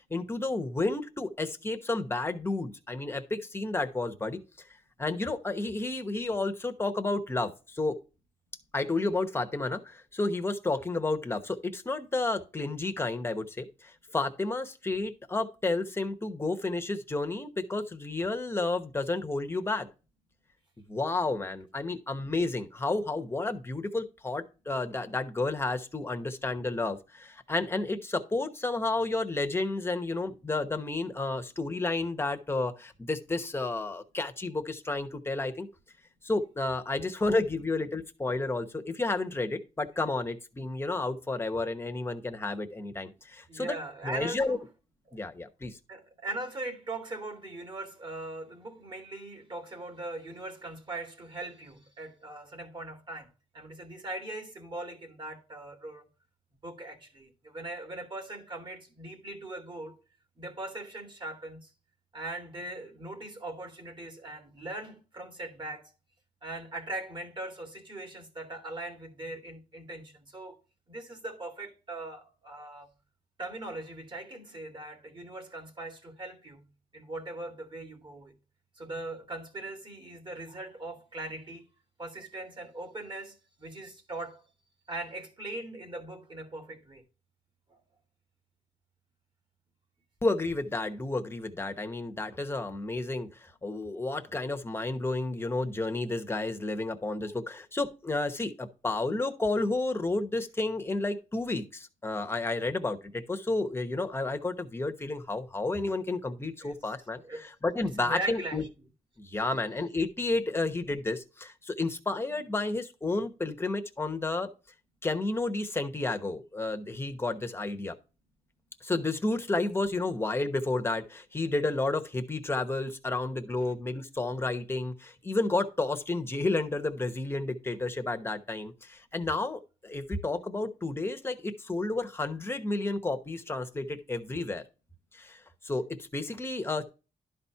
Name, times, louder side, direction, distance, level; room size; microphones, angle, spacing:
voice 1, 0.1-4.4 5.0-8.0 8.7-19.9 20.9-35.7 36.2-43.7 44.0-44.6 45.1-45.8 90.2-107.2 107.6-108.6 109.2-114.5 115.0-117.9 118.8-134.6 135.1-136.8, left 2 dB, 15° left, 1.0 m, -31 dB
voice 2, 43.5-44.6 45.1-45.2 45.9-53.3 53.5-56.0 56.6-60.0 60.4-61.7 62.1-65.9 66.4-70.6 70.9-72.9 73.4-76.6 76.9-78.3 78.8-81.6 82.0-84.4 84.9-87.0 87.7-87.8 97.2-97.3 106.6-106.8 107.2-107.5 108.0-108.7 123.6-123.7, right 2 dB, 35° right, 2.4 m, -40 dB
12.0 x 4.2 x 4.6 m
wide cardioid pair, 125°, 14 cm